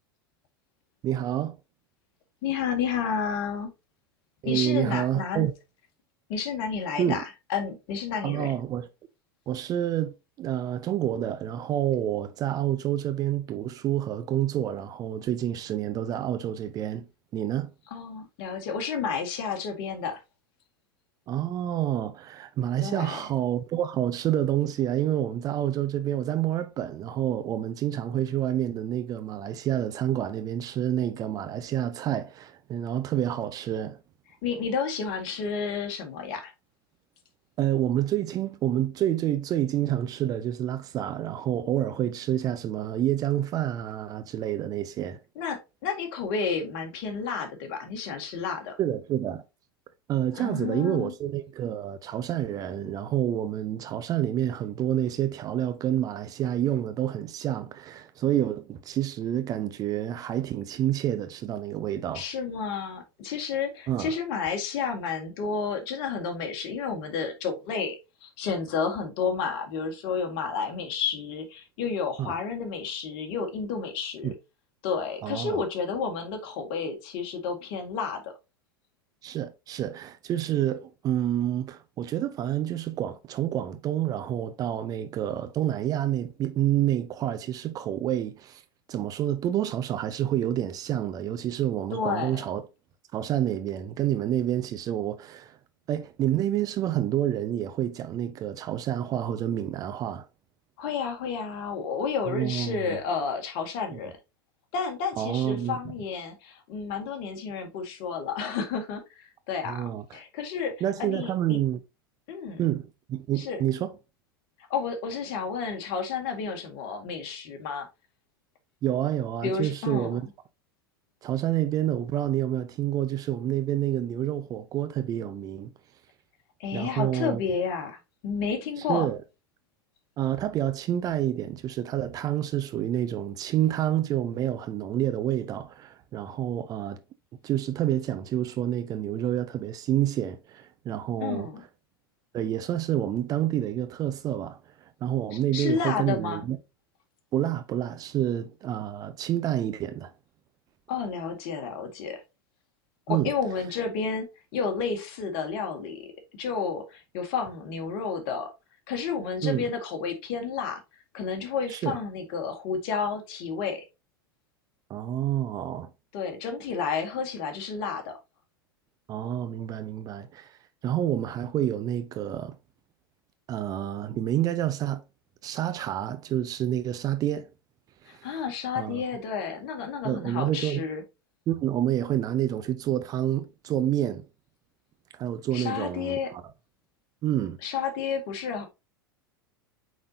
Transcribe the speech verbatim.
你好。你好，你好，你诶，是你好。哪哪？哦。你是哪里来的嗯。啊？嗯，你是哪里人？哦，我我是呃中国的，然后我在澳洲这边读书和工作，然后最近十年都在澳洲这边。你呢？哦，了解，我是马来西亚这边的。哦，马来西亚对，好多好吃的东西啊！因为我们在澳洲这边，我在墨尔本，然后我们经常会去外面的那个马来西亚的餐馆那边吃那个马来西亚菜，嗯然后特别好吃。你你都喜欢吃什么呀？呃，我们最经我们最最最经常吃的就是拉萨，然后偶尔会吃一下什么椰浆饭啊之类的那些。那那你口味蛮偏辣的，对吧？你喜欢吃辣的。是的，是的。呃，这样子的，因为啊，我是那个潮汕人，然后我们潮汕里面很多那些调料跟马来西亚用的都很像，所以我其实感觉还挺亲切的，吃到那个味道。是吗？其实其嗯。实马来西亚蛮多，真的很多美食，因为我们的种类选择很多嘛，比如说有马来美食，又有嗯。华人的美食，又有印度美嗯。食。对，可是我哦。觉得我们的口味其实都偏辣的。是是，就是嗯，我觉得反正就是广从广东，然后到那个东南亚那边嗯那一块儿，其实口味怎么说呢，多多少少还是会有点像的，尤其是我们广东对，潮潮汕那边，跟你们那边其实我，哎，你们那边是不是很多人也会讲那个潮汕话或者闽南话？会呀会呀，我我有认识哦。呃潮汕人，但但其实方哦。言，嗯，蛮多年轻人不说了。对啊，哦。可是呃那现在他你你们，嗯嗯，你你你是。说。哦，我我是想问潮汕那边有什么美食吗？有啊有啊，就比如说，是我们嗯，潮汕那边的，我不知道你有没有听过，就是我们那边那个牛肉火锅特别有名。然哎，好特后别呀，没听过。是呃，它比较清淡一点，就是它的汤是属于那种清汤，就没有很浓烈的味道。然后呃，就是特别讲究说那个牛肉要特别新鲜，然后嗯，呃也算是我们当地的一个特色吧。然后我们那边是也会跟你们辣的吗？一样，不辣不辣，是呃清淡一点的。哦，了解了解。我因为嗯。我们这边也有类似的料理，就有放牛肉的，可是我们这边嗯。的口味偏辣，可能就会是。放那个胡椒提味。哦。对，整体来喝起来就是辣的。哦，明白明白。然后我们还会有那个，呃，你们应该叫沙沙茶，就是那个沙爹。啊，沙爹，呃，对，那个那个呃，我们很好会做，吃。嗯，我们也会拿那种去做汤、做面，还有做那沙种，爹，呃，嗯，沙爹不是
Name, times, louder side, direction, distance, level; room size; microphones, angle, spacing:
voice 1, 1.0-1.6 4.4-5.5 7.0-7.2 8.2-8.9 9.5-17.1 17.3-17.7 21.3-34.0 37.6-45.2 48.8-49.4 50.1-62.2 63.9-64.1 72.2-72.4 74.2-74.3 75.2-75.6 79.2-88.6 88.9-92.6 93.1-95.6 95.9-100.3 102.3-103.0 103.9-104.0 105.2-105.8 109.6-110.0 110.8-111.8 112.6-113.9 118.8-120.2 121.2-125.7 126.7-127.4 128.9-129.2 130.2-137.0 137.4-141.5 142.3-146.6 147.3-150.1 153.1-153.3 159.4-159.6 161.7-162.0 164.9-165.9 169.1-170.6 170.8-172.5 173.5-175.0 175.4-177.5 178.0-178.3 178.8-179.0 180.0-180.8 181.5-184.2 185.1-186.4 187.2-187.6, right 11 dB, 30° right, 0.6 m, -28 dB
voice 2, 2.4-3.7 4.4-5.5 6.3-8.5 17.9-20.2 22.8-23.2 34.4-36.5 45.4-48.8 50.4-51.1 62.1-74.3 74.8-78.3 91.9-92.4 100.8-104.1 104.7-109.8 110.1-110.7 111.0-111.6 112.3-112.6 113.4-113.6 114.7-117.9 119.4-120.1 126.6-129.1 141.2-141.6 145.5-146.5 150.9-152.2 153.1-154.3 154.5-156.0 156.4-158.5 158.9-160.8 161.1-163.8 166.1-168.1 178.1-181.0 185.5-186.3 187.6-188.7, left 6 dB, 45° left, 1.9 m, -31 dB
8.5 x 4.3 x 2.7 m
figure-of-eight pair, 85°, 12 cm